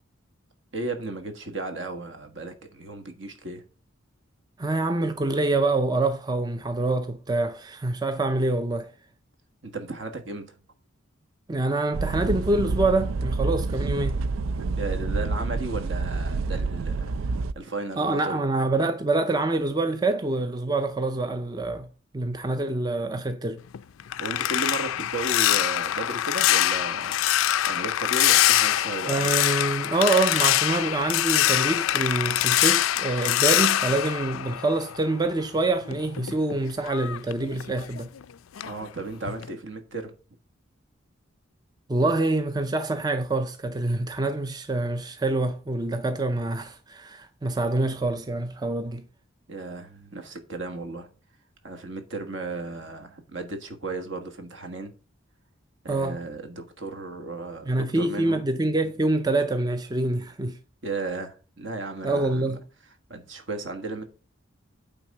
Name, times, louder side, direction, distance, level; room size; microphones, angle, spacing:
voice 1, 0.7-3.6 9.6-10.5 14.8-17.2 17.5-18.4 24.2-27.2 27.7-29.5 38.6-40.1 49.5-51.1 51.6-54.9 55.8-58.4 60.8-62.5 63.1-64.0, right 2 dB, 65° right, 1.5 m, -35 dB
voice 2, 4.6-8.9 11.5-14.2 18.0-21.9 22.1-23.6 29.1-38.1 41.9-49.1 55.9-56.2 57.7-60.6 62.0-62.6, right 2 dB, 20° right, 0.4 m, -26 dB
sound 1, 11.9-17.5, right 3 dB, 85° right, 0.5 m, -28 dB
OM-FR-metalfence, 23.6-35.2 35.6-38.2 38.6-38.9 39.3-39.5, left 13 dB, 85° left, 0.4 m, -24 dB
8.9 x 3.5 x 6.5 m
head